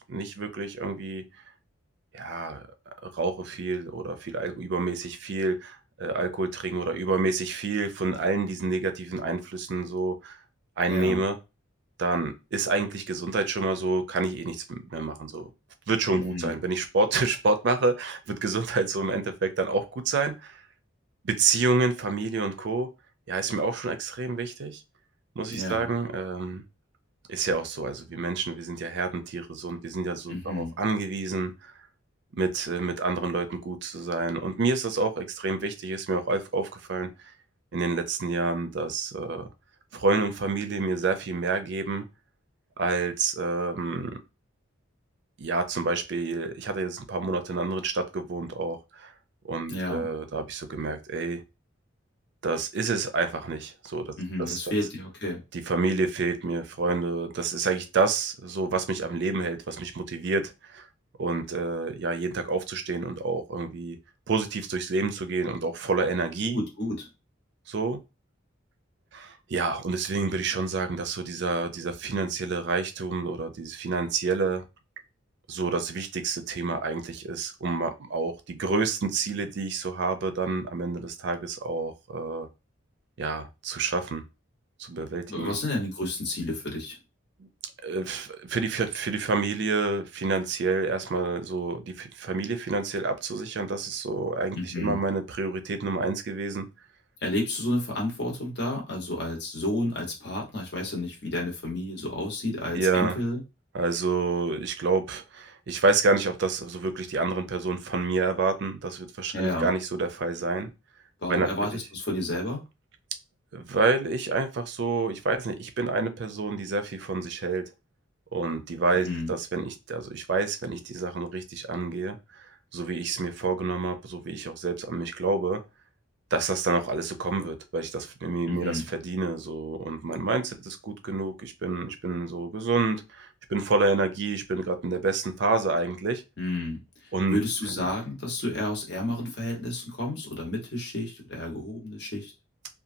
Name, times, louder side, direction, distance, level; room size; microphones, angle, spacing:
voice 1, 0.1-1.2 2.1-2.6 3.0-10.4 10.8-11.4 12.0-15.5 15.9-20.6 21.2-22.9 23.3-24.8 25.4-26.6 27.3-31.7 32.4-37.1 37.7-39.5 39.9-42.0 42.8-44.1 45.4-49.1 49.4-51.4 52.4-54.1 54.4-54.6 55.5-60.9 61.2-64.0 64.3-66.6 67.7-68.0 69.1-74.6 75.5-82.5 83.2-84.2 84.8-85.5 87.4-87.5 87.8-96.7 102.7-103.2 103.7-110.7 111.3-111.5 113.5-117.6 118.3-122.2 122.7-125.6 126.3-136.2 137.1-137.4 137.8-137.9, right 3 dB, 55° right, 0.4 m, -28 dB
voice 2, 10.9-11.2 16.1-16.5 25.5-25.9 30.3-30.7 49.7-50.1 54.2-55.4 66.4-67.1 85.3-87.0 94.5-95.0 97.2-103.4 109.3-109.7 111.2-112.6 119.0-119.3 128.5-128.8 136.4-142.3, left 1 dB, 55° left, 1.0 m, -31 dB
2.9 x 2.3 x 2.5 m
head